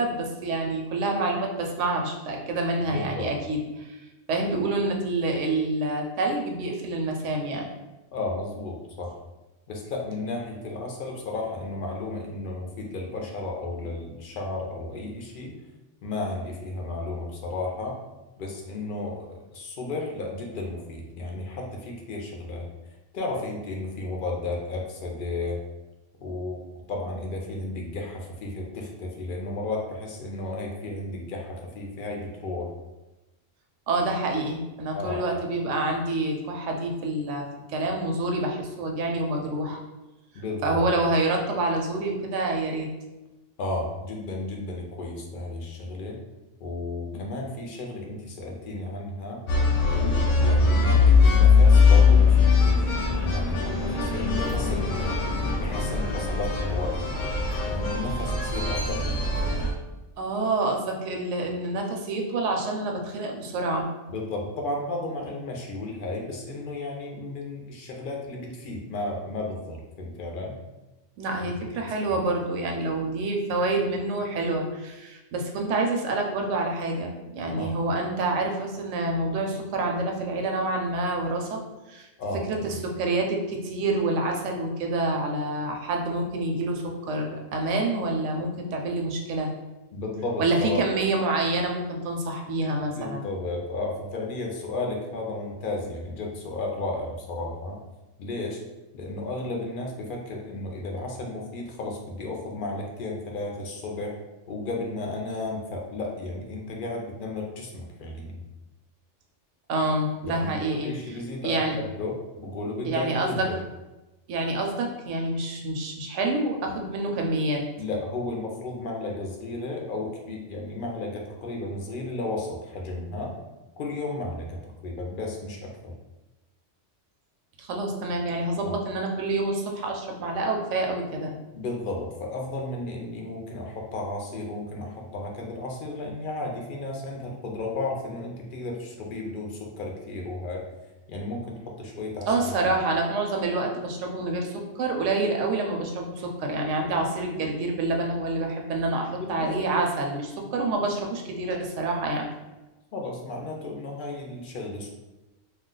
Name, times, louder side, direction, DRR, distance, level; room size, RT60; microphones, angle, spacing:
voice 1, 0.0-3.9 4.3-7.7 33.9-39.8 40.6-42.9 60.2-63.9 71.2-81.6 81.9-82.1 82.5-89.5 90.4-93.2 109.7-110.9 111.4-111.8 112.8-113.5 114.3-117.6 127.6-131.3 142.3-152.3, right 2 dB, 85° right, 2 dB, 0.9 m, -27 dB
voice 2, 2.9-3.3 8.1-9.1 9.7-15.5 16.0-18.0 18.4-22.7 23.1-25.6 26.2-26.6 26.9-32.7 34.9-35.2 40.3-40.9 43.6-46.2 46.6-49.4 49.9-55.2 55.6-57.2 57.7-59.7 64.1-70.6 71.4-71.9 77.5-77.7 82.2-82.7 89.9-90.8 92.8-97.8 98.2-98.6 98.9-104.2 104.5-108.4 110.2-113.6 117.8-123.4 123.8-125.9 128.6-128.8 131.5-140.6 141.1-142.7 149.2-149.6 152.9-154.9, left 2 dB, 60° left, 0 dB, 0.6 m, -33 dB
sound 1, 49.5-59.7, left 4 dB, 85° left, 0.9 m, -21 dB
2.4 x 2.2 x 3.7 m, 1.0 s
omnidirectional pair, 1.2 m